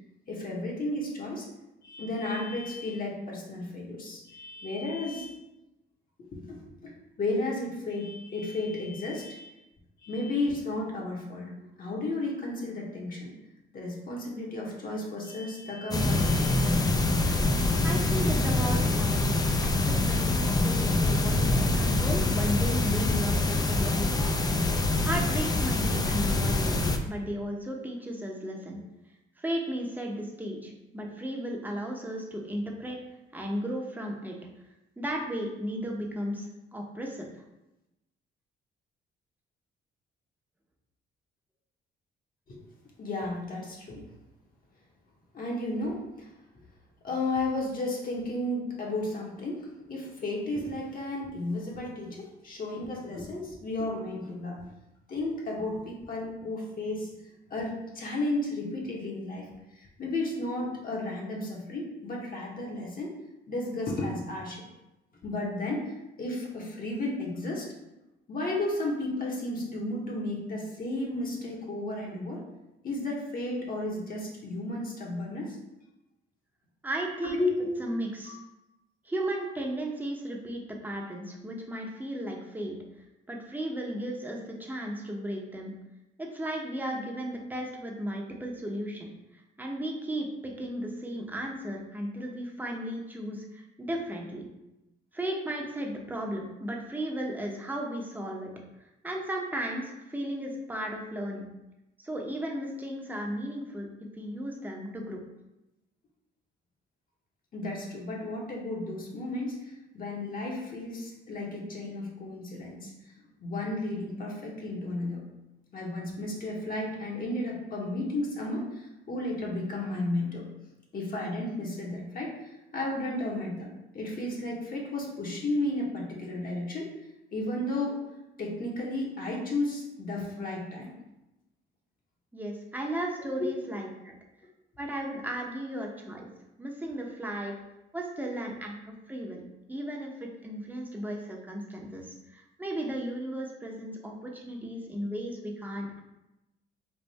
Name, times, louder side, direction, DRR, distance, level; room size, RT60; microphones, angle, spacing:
voice 1, 0.3-1.5 1.8-5.3 6.3-6.9 7.2-9.5 10.0-11.5 11.8-13.3 13.7-16.7 42.5-42.6 43.0-44.1 45.3-46.3 47.0-54.6 55.1-57.1 57.5-59.5 59.8-63.1 63.5-64.6 65.2-67.7 68.3-72.4 72.8-75.6 77.2-77.8 78.3-78.4 107.5-112.9 113.4-115.2 115.7-120.4 120.9-123.7 123.9-126.9 127.3-128.0 128.4-130.9 133.4-133.5, left 2 dB, 45° left, -3 dB, 1.1 m, -33 dB
sound 1, 15.9-27.0, left 2 dB, 20° left, 0.4 m, -25 dB
voice 2, 17.8-19.3 19.6-24.5 24.8-26.8 27.0-28.8 29.4-33.0 33.3-34.4 35.0-37.3 76.8-77.4 77.8-78.4 79.0-82.8 83.3-85.7 86.2-89.1 89.6-94.4 95.1-98.5 99.0-101.4 102.0-103.9 104.2-105.2 132.3-134.1 134.8-136.3 136.6-137.5 137.9-139.4 139.7-146.0, right 1 dB, 10° right, 0 dB, 0.7 m, -35 dB
3.5 x 2.6 x 4.1 m, 0.95 s
cardioid pair, 90°, 20 cm